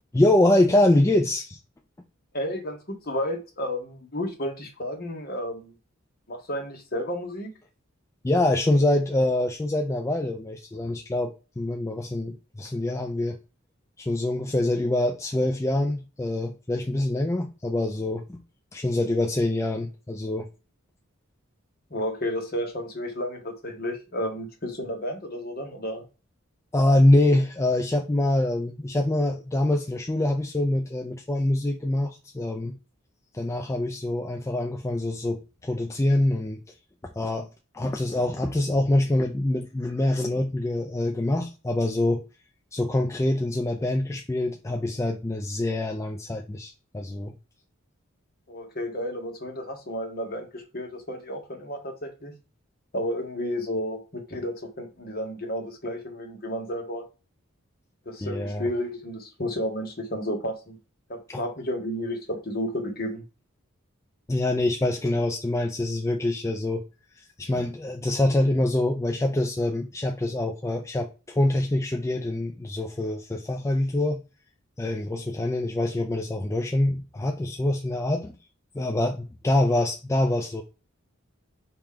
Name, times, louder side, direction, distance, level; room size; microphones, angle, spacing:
voice 1, 0.1-1.6 8.2-13.4 14.0-18.4 18.7-20.5 26.7-32.8 33.3-36.6 37.2-37.5 37.7-42.2 42.7-47.3 58.2-58.7 61.3-61.4 64.3-66.8 67.2-74.2 74.8-78.4 78.7-80.6, left 1 dB, 15° left, 0.3 m, -25 dB
voice 2, 2.3-5.7 6.3-7.5 21.9-26.0 48.5-52.3 52.9-57.0 58.0-60.8 61.1-63.2, equal, 45° left, 1.1 m, -32 dB
4.6 x 3.0 x 3.7 m
head